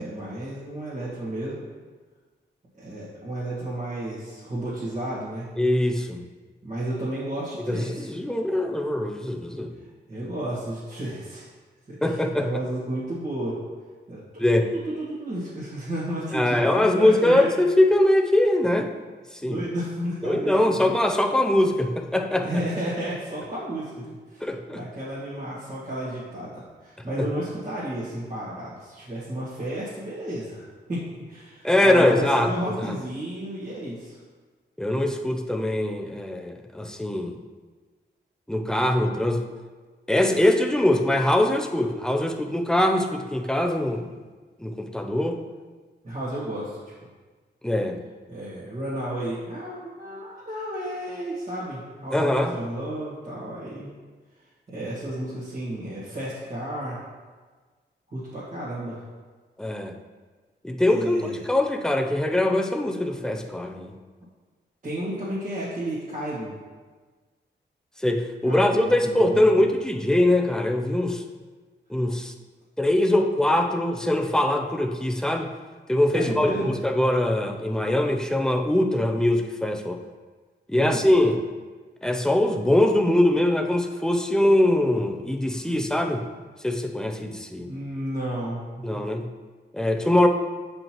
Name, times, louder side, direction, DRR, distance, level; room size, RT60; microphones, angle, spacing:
voice 1, 0.0-1.6 2.7-5.5 6.6-8.1 10.1-11.4 11.9-13.6 14.1-17.5 19.4-20.9 22.4-34.2 46.0-46.8 48.3-53.9 54.7-57.0 58.1-59.0 60.9-61.4 64.8-66.5 68.4-69.5 76.1-76.7 80.7-81.0 85.6-85.8 87.6-88.8, right 1 dB, 45° right, -11 dB, 1.7 m, -32 dB
voice 2, 5.6-6.2 7.7-9.7 12.0-12.5 14.4-14.7 16.3-18.9 19.3-19.6 20.2-22.5 24.4-24.8 31.6-32.5 32.8-32.9 34.8-37.3 38.5-39.4 40.1-44.1 44.6-45.4 47.6-48.0 52.1-52.6 59.6-60.0 60.6-63.9 68.0-71.2 71.9-72.3 72.8-75.5 75.9-80.0 80.7-81.4 82.0-86.2 86.6-87.7 88.8-89.3 89.7-90.3, left 1 dB, 5° left, 4 dB, 0.5 m, -22 dB
7.4 x 5.2 x 3.0 m, 1.4 s
wide cardioid pair, 125°, 19 cm